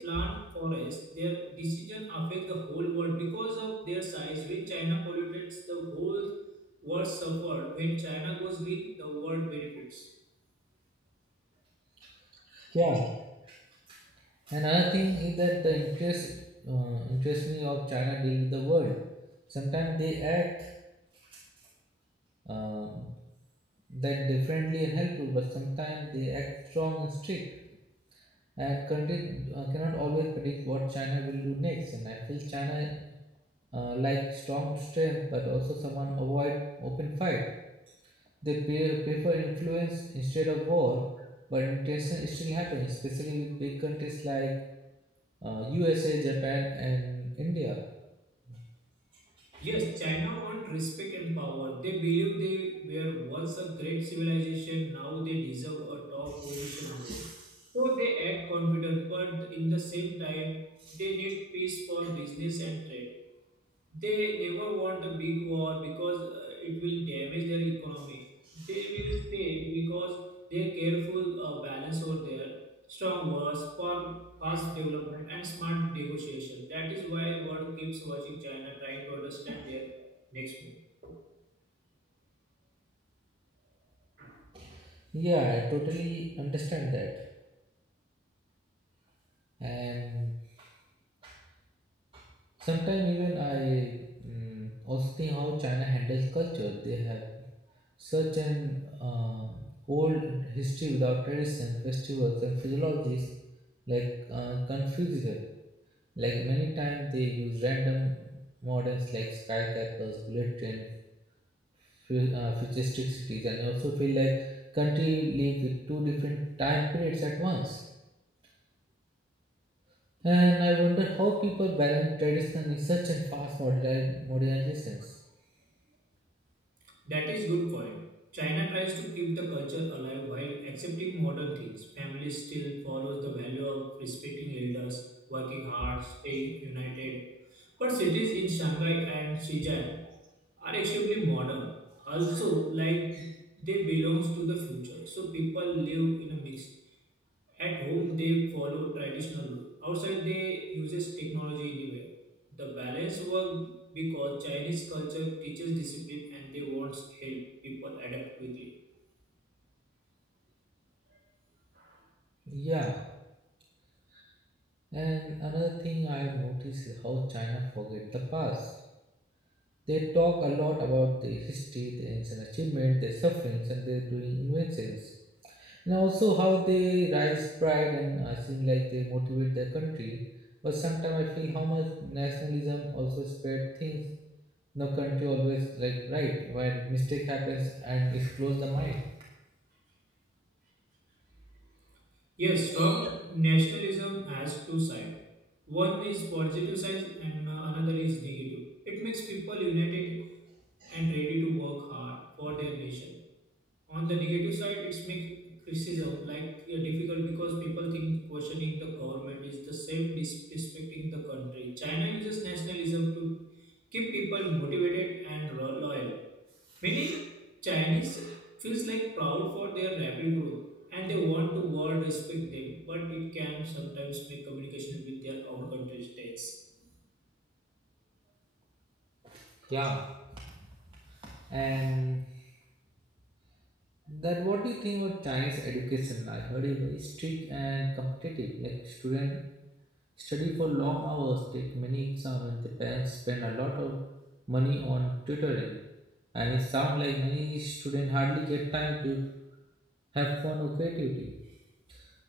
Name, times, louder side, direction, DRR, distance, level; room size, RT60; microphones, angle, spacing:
voice 1, 0.0-6.3 6.8-10.1 12.0-12.7 49.6-57.3 57.7-60.6 61.0-63.1 64.0-68.2 68.6-70.2 70.5-72.5 72.9-79.9 80.3-81.1 84.2-84.4 127.0-135.0 135.3-137.2 137.5-140.0 140.6-141.7 142.0-146.7 147.6-152.1 152.6-158.7 161.7-162.0 164.1-164.2 192.4-195.2 195.7-200.3 200.8-203.2 203.9-213.4 213.9-216.1 216.8-217.2 217.6-220.6 220.9-226.5, right 2 dB, 50° right, -3 dB, 4.0 m, -33 dB
voice 2, 12.7-13.1 13.5-13.6 13.9-14.0 14.5-16.4 16.6-19.0 19.5-20.7 21.3-21.4 22.5-23.1 23.9-27.4 28.6-32.9 33.7-37.4 38.4-41.0 41.5-44.5 45.4-47.8 48.5-48.6 49.5-49.7 56.4-57.5 60.9-61.0 68.4-68.7 79.5-79.6 84.5-87.1 89.6-90.3 90.6-90.7 91.2-91.3 92.1-92.2 92.6-97.2 98.0-103.3 103.9-105.4 106.2-108.1 108.6-110.8 112.0-117.8 120.2-125.1 162.5-162.9 164.9-168.7 169.9-175.1 175.6-180.2 180.6-184.0 184.7-189.0 229.2-229.4 229.7-230.0 230.3-230.4 231.2-232.2 234.1-239.4 240.2-244.0 244.5-245.8 246.3-249.2 250.1-251.3 251.9-252.0, right 1 dB, 30° right, -2 dB, 1.4 m, -30 dB
9.3 x 9.2 x 6.9 m, 0.99 s
head